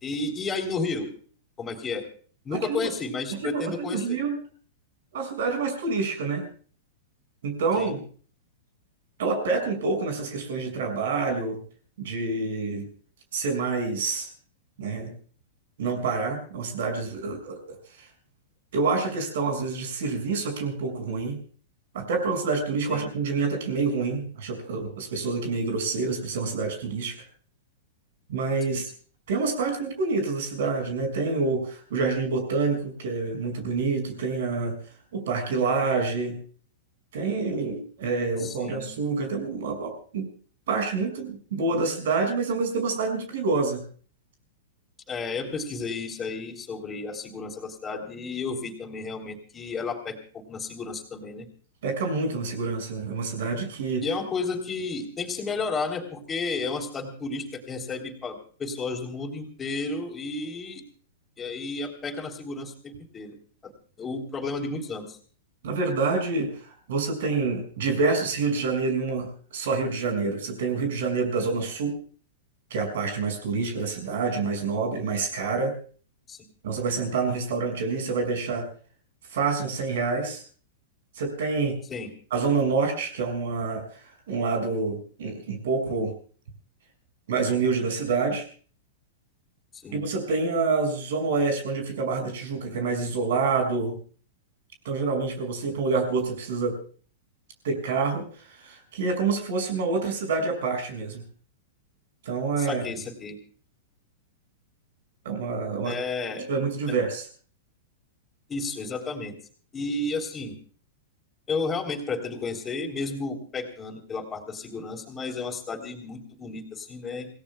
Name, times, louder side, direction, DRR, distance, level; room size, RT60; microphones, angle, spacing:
voice 1, 0.0-1.1 1.6-2.0 2.4-4.2 7.8-8.0 22.9-23.1 28.7-28.8 38.4-38.9 45.1-50.2 50.5-51.5 54.0-60.8 61.4-63.4 63.6-63.7 64.0-65.2 76.3-76.5 77.2-77.3 81.9-82.1 89.8-90.1 102.6-103.4 105.8-106.4 108.5-109.3 109.7-110.6 111.5-117.3, left 3 dB, 15° left, 2 dB, 3.7 m, -32 dB
voice 2, 2.5-2.9 3.3-4.4 5.1-6.4 7.4-8.0 9.2-11.6 12.0-12.8 13.3-14.3 14.8-15.1 15.8-17.6 18.7-21.4 21.9-27.2 28.3-28.9 29.3-34.8 35.1-36.4 37.1-40.3 40.7-43.8 51.8-54.0 65.6-66.5 66.9-71.9 72.7-75.7 76.6-78.7 79.3-80.4 81.1-81.8 82.3-86.1 87.3-88.5 89.9-94.0 94.8-96.8 97.6-101.2 102.2-102.8 105.2-105.9 106.5-107.3, right 4 dB, 70° right, 5 dB, 6.1 m, -27 dB
27.5 x 17.5 x 2.3 m, 0.43 s
supercardioid pair, 150°, 0 cm